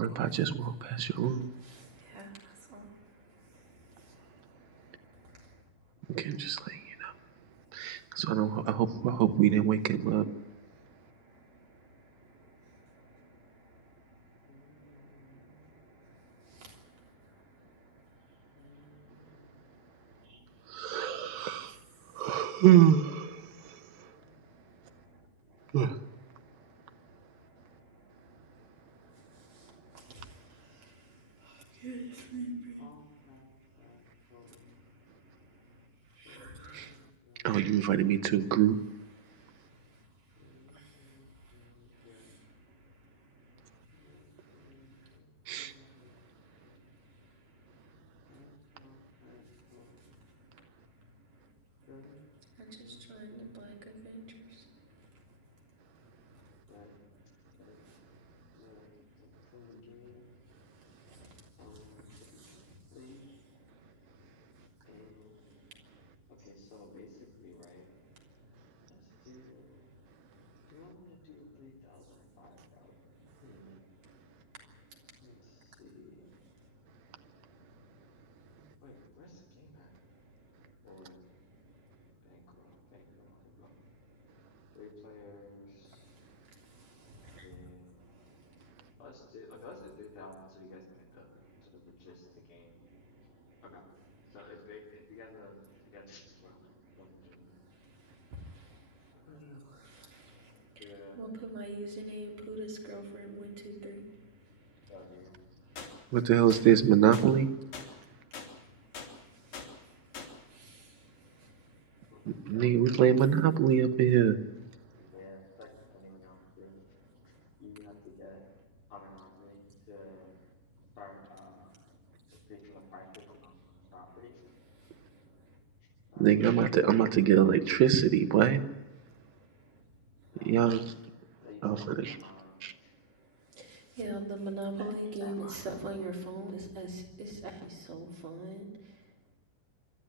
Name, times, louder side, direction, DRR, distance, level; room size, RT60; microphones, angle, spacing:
voice 1, 0.0-1.5 6.1-7.1 7.7-10.3 20.7-21.7 22.2-23.4 25.7-26.0 36.7-36.9 37.4-38.8 45.5-45.7 106.1-107.5 112.5-114.4 126.2-128.6 130.5-130.8 131.6-132.2 132.6-132.7, right 10 dB, 90° right, 9 dB, 2.8 m, -25 dB
voice 2, 1.6-2.9 16.5-16.7 29.9-30.3 31.4-32.8 36.2-36.9 52.6-54.6 87.3-87.5 99.8-100.2 100.8-100.9 101.1-104.0 110.5-110.9 133.6-138.7, right 2 dB, 65° right, 0 dB, 4.9 m, -41 dB
voice 3, 14.4-16.0 18.6-19.5 24.2-24.4 32.8-34.0 34.3-34.7 36.2-38.0 40.4-42.3 43.9-46.3 46.6-46.9 48.3-50.0 51.9-52.2 52.8-53.6 56.7-56.9 57.6-57.8 58.5-58.9 59.2-60.3 61.6-62.6 62.9-63.3 64.9-65.6 66.3-67.9 68.9-69.9 70.7-73.8 75.2-76.3 78.8-79.9 80.8-81.2 82.2-83.8 84.7-86.1 87.3-88.0 89.0-91.3 91.6-92.8 93.6-93.8 94.3-96.7 97.0-97.5 99.3-99.6 100.5-101.2 104.9-105.4 105.7-105.9 112.1-113.1 115.0-116.7 117.2-118.4 118.9-119.6 119.9-120.4 121.0-121.7 122.3-124.4 124.8-124.9 126.1-126.8 130.3-130.8 131.4-132.9 135.2-135.6, left 3 dB, 60° left, -4 dB, 4.9 m, -54 dB
sound 1, 105.8-105.9 106.5-106.7 107.1-107.3 107.7-107.9 108.3-108.5 108.9-109.1 109.5-109.7 110.1-110.3, left 5 dB, 90° left, 5.0 m, -42 dB
27.0 x 13.0 x 10.0 m, 1.1 s
omnidirectional pair, 4.0 m